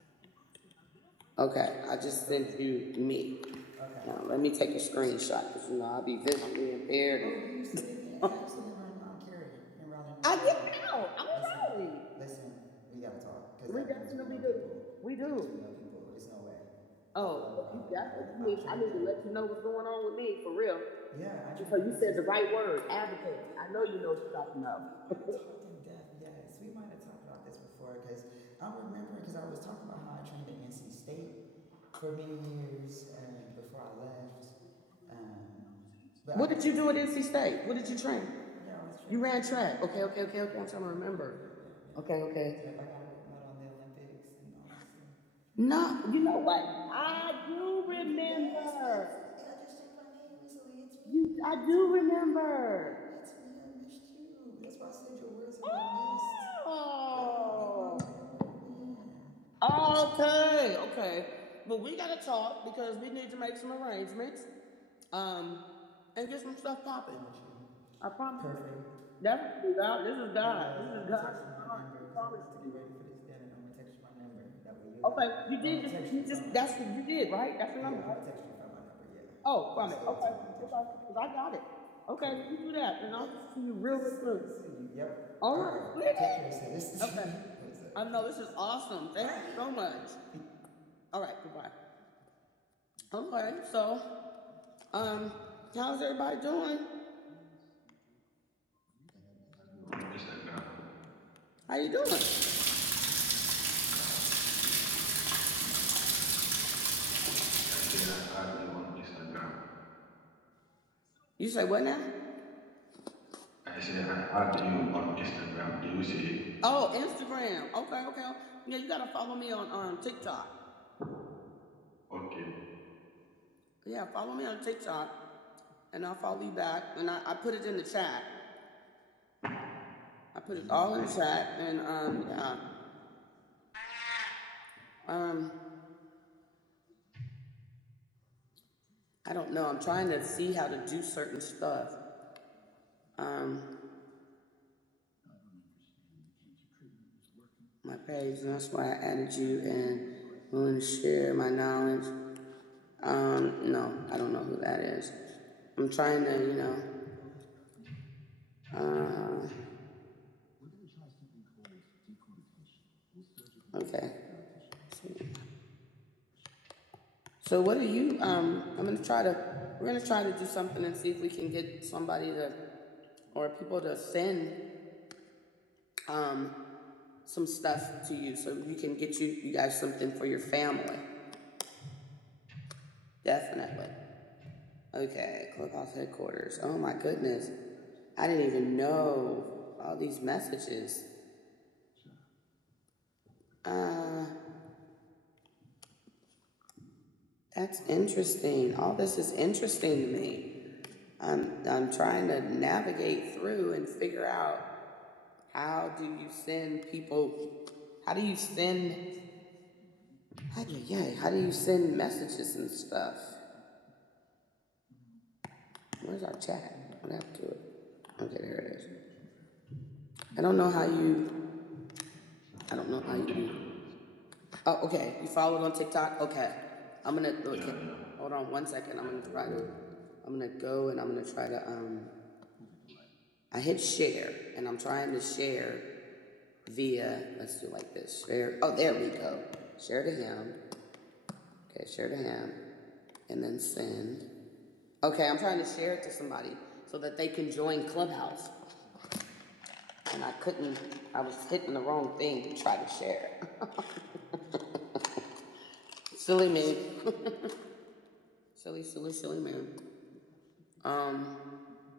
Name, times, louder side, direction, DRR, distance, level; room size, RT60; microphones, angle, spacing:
voice 1, 1.4-3.3 4.0-7.3 7.7-7.8 8.2-8.5 10.2-12.0 13.7-14.6 15.0-15.5 17.1-17.4 17.7-20.8 21.7-24.8 25.1-25.4 31.9-32.0 36.4-38.3 39.1-41.3 42.0-42.6 44.7-44.8 45.6-49.1 51.1-53.0 55.6-58.1 58.4-58.5 59.6-61.2 61.7-64.3 65.1-65.6 66.2-67.2 68.0-68.4 69.2-71.9 72.2-72.8 75.0-78.2 79.4-80.3 80.7-81.6 82.1-83.3 83.6-84.4 85.4-85.7 86.0-86.4 87.0-87.3 88.0-89.3 89.6-90.0 91.1-91.7 93.1-94.0 94.9-95.3 95.7-96.8 101.7-102.6 103.1-103.2 103.9-104.0 107.1-107.2 111.4-112.1 113.3-113.5 116.6-118.4 118.7-120.5 123.9-125.1 125.9-128.2 130.3-132.5 135.0-135.5 139.2-141.9 143.2-143.6 145.3-145.6 147.8-152.1 153.0-155.2 155.8-156.8 157.2-157.3 157.8-157.9 158.7-159.7 160.6-161.1 161.3-161.8 162.3-162.4 163.2-163.3 163.7-164.4 164.8-165.4 167.4-169.4 169.8-172.5 173.3-174.5 176.1-176.5 177.3-181.0 183.2-183.9 184.9-187.5 188.2-189.5 189.8-191.0 193.6-194.3 197.5-200.4 201.2-204.6 205.5-207.3 208.0-209.0 210.5-213.4 215.1-215.2 216.0-217.6 218.1-219.0 220.3-221.3 222.1-223.5 224.5-226.6 227.0-227.6 228.2-229.7 230.2-232.1 232.6-233.0 233.5-235.8 236.7-239.4 239.8-240.6 241.7-242.5 243.3-244.2 245.0-246.6 246.9-248.5 249.0-249.2 249.6-253.3 253.6-254.0 254.3-254.7 254.9-255.3 255.5-257.7 258.6-259.7 260.8-261.3, left 2 dB, 20° left, 9 dB, 0.4 m, -33 dB
voice 2, 2.0-2.5 3.5-4.3 6.2-6.4 7.2-10.5 11.3-11.7 12.2-14.8 15.2-16.7 17.2-19.1 21.1-22.4 22.8-24.0 24.4-31.4 31.7-34.5 35.1-35.6 36.2-37.0 37.8-39.7 39.9-40.1 40.5-42.1 42.6-45.1 46.1-46.7 47.0-47.5 47.9-52.6 53.1-56.3 57.1-59.3 67.1-67.7 67.9-68.0 68.3-68.9 70.4-75.2 75.6-76.7 77.8-79.4 79.8-80.7 81.1-81.3 82.2-82.4 83.1-83.5 83.8-85.2 85.5-85.9 86.2-88.3 89.1-89.6, right 1 dB, 40° right, 2 dB, 1.4 m, -47 dB
voice 3, 99.1-100.7 103.9-104.2 107.7-109.5 113.6-116.3 122.1-122.5 130.4-131.1 137.1-137.2 139.9-140.0 157.8-158.0 158.6-159.0 159.5-159.6 165.2-165.3 168.8-168.9 170.7-170.8 177.7-177.8 181.8-181.9 182.5-182.6 184.4-184.5 210.4-210.5 219.7-219.8 222.5-223.6 227.5-228.0 229.0-229.6, equal, 5° left, -8 dB, 2.2 m, -38 dB
sound 1, 102.0-108.1, right 3 dB, 15° right, 1.3 m, -31 dB
sound 2, 133.7-134.4, left 3 dB, 60° left, 0.8 m, -38 dB
11.5 x 8.4 x 5.7 m, 2.5 s
head